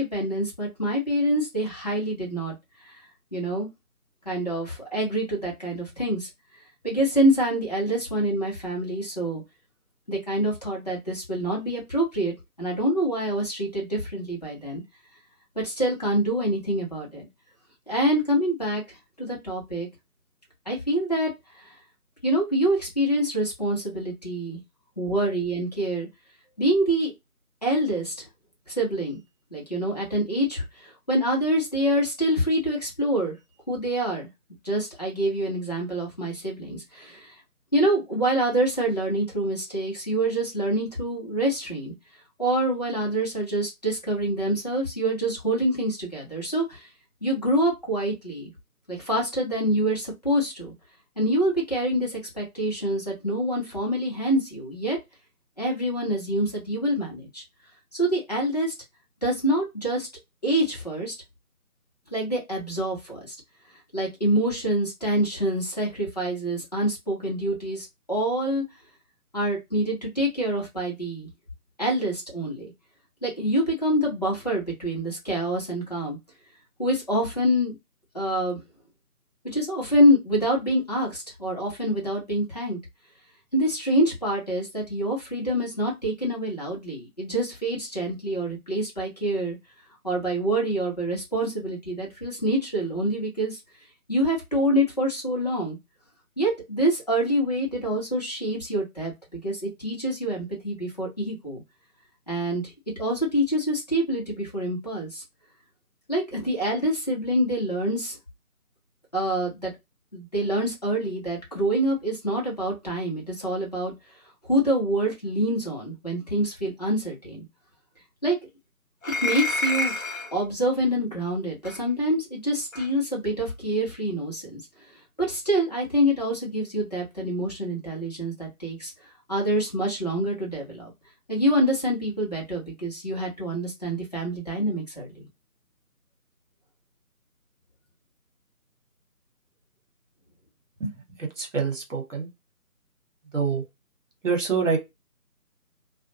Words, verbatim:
independence, but my parents, they highly did not, you know, kind of agree to that kind of things. Because since I'm the eldest one in my family, so they kind of thought that this will not be appropriate. And I don't know why I was treated differently by then, but still can't do anything about it. And coming back to the topic, I feel that, you know, you experience responsibility, worry, and care being the eldest sibling, like, you know, at an age when others, they are still free to explore who they are. Just I gave you an example of my siblings. You know, while others are learning through mistakes, you are just learning through restraint. Or while others are just discovering themselves, you are just holding things together. So you grow up quietly, like faster than you were supposed to. And you will be carrying these expectations that no one formally hands you, yet everyone assumes that you will manage. So the eldest does not just age first, like they absorb first, like emotions, tensions, sacrifices, unspoken duties, all are needed to take care of by the eldest only. Like you become the buffer between this chaos and calm, who is often uh, which is often without being asked or often without being thanked. And the strange part is that your freedom is not taken away loudly. It just fades gently or replaced by care or by worry or by responsibility that feels natural only because you have torn it for so long. Yet, this early wait, it also shapes your depth because it teaches you empathy before ego. And it also teaches you stability before impulse. Like the eldest sibling, they learns uh, that they learns early that growing up is not about time. It is all about who the world leans on when things feel uncertain. Like it makes you observant and grounded, but sometimes it just steals a bit of carefree innocence. But still, I think it also gives you depth and emotional intelligence that takes others much longer to develop. Like you understand people better because you had to understand the family dynamics early. It's well spoken, though you're so right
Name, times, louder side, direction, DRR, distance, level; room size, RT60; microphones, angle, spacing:
voice 1, 0.0-2.5 2.9-3.0 3.3-3.7 4.3-6.3 6.8-9.4 10.1-14.8 15.6-17.3 17.9-18.8 19.2-19.9 20.7-21.3 21.6-21.7 22.2-24.6 25.0-26.1 26.6-27.1 27.6-28.2 28.7-29.2 29.5-33.4 33.7-34.3 34.6-37.3 37.7-41.9 42.4-46.9 47.2-48.5 48.9-50.7 51.2-55.0 55.6-57.4 57.9-58.7 59.2-60.1 60.4-61.2 62.1-63.3 63.9-68.6 69.3-71.3 71.8-72.7 73.2-76.2 76.8-77.8 78.1-78.6 79.4-82.8 83.5-89.6 90.0-93.6 94.1-95.8 96.4-101.6 102.3-102.6 103.0-105.2 106.1-108.2 109.1-109.7 110.1-113.9 114.5-117.4 118.2-118.4 119.2-119.9 120.3-124.6 125.3-128.9 129.3-130.9 131.3-135.3, right 1 dB, 25° left, -3 dB, 0.9 m, -26 dB
sound 1, 119.0-120.4 121.6-121.8 122.7-122.9, left 2 dB, 60° left, 0.9 m, -28 dB
voice 2, 141.2-142.3 143.3-143.6 144.2-144.8, right 5 dB, 55° right, 2 dB, 1.4 m, -26 dB
2.4 x 2.4 x 2.9 m, 0.21 s
figure-of-eight pair, 165°, 46 cm